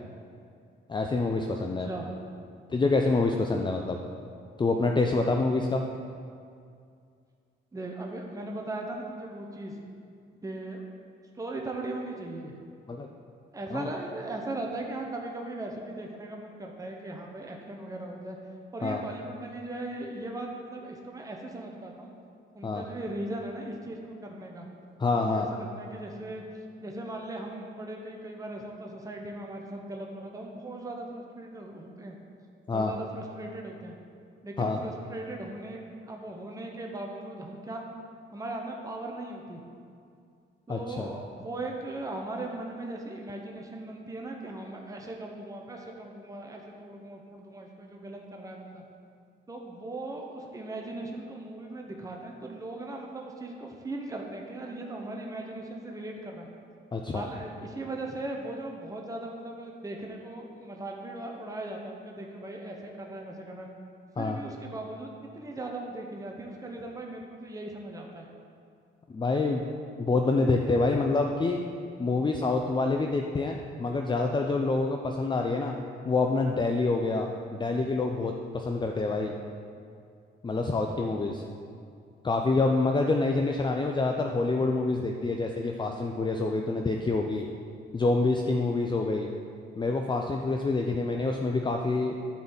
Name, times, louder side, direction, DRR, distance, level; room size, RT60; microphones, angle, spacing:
voice 1, 0.9-1.9 2.7-4.0 4.6-5.9 12.9-13.1 13.7-13.9 18.8-19.0 22.6-22.8 25.0-25.5 32.7-32.9 34.6-34.8 40.7-41.1 56.9-57.2 64.2-64.4 69.1-69.6 70.0-71.6 72.0-75.8 76.1-79.3 80.4-81.4 82.2-87.4 87.9-89.3 89.8-92.1, left 3 dB, 25° left, 2 dB, 0.6 m, -27 dB
voice 2, 7.7-9.7 10.4-10.8 11.4-12.6 13.5-18.4 18.7-22.1 22.5-24.7 25.1-26.4 26.8-32.2 32.7-34.0 34.4-37.8 38.3-39.6 40.7-48.8 49.5-56.5 57.1-63.7 64.2-68.3, right 2 dB, 15° right, 1 dB, 1.1 m, -38 dB
9.6 x 4.2 x 7.1 m, 2.3 s
cardioid pair, 90°, 20 cm